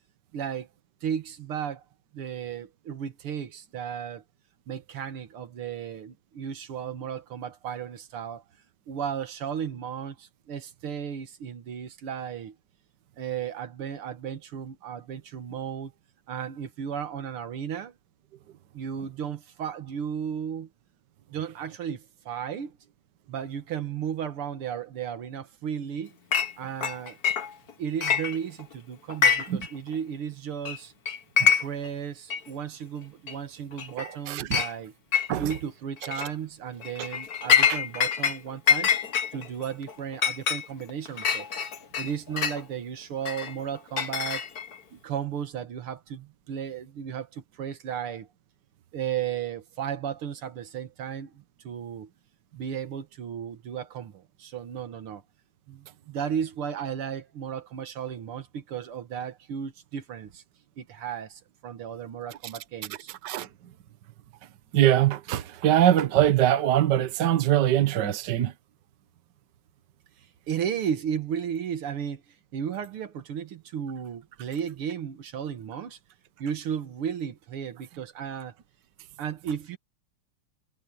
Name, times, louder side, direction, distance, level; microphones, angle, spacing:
voice 1, 0.3-0.7 1.0-1.9 2.1-4.2 4.7-8.4 8.9-12.5 13.2-15.9 16.3-17.9 18.7-20.7 21.3-22.8 23.3-26.1 26.6-27.2 27.8-30.9 31.5-34.9 35.4-38.9 39.3-41.6 42.0-44.4 45.0-48.3 48.9-52.1 52.6-55.2 55.7-60.4 60.8-63.2 70.5-76.0 76.4-78.6 79.2-79.8, right 8 dB, 80° right, 2.3 m, -34 dB
Chink clink, 26.3-26.5 26.8-27.7 28.0-28.7 29.1-29.7 29.9-30.0 30.7-30.8 31.1-31.9 32.3-32.4 33.3-33.4 33.8-34.1 34.5-34.7 35.1-35.6 36.0-36.3 36.8-38.4 38.7-42.6 43.3-44.8, left 7 dB, 45° left, 1.8 m, -25 dB
voice 2, 34.0-34.6 35.3-35.5 37.5-37.8 63.2-63.5 64.7-68.5, right 12 dB, 55° right, 1.6 m, -23 dB
omnidirectional pair, 2.4 m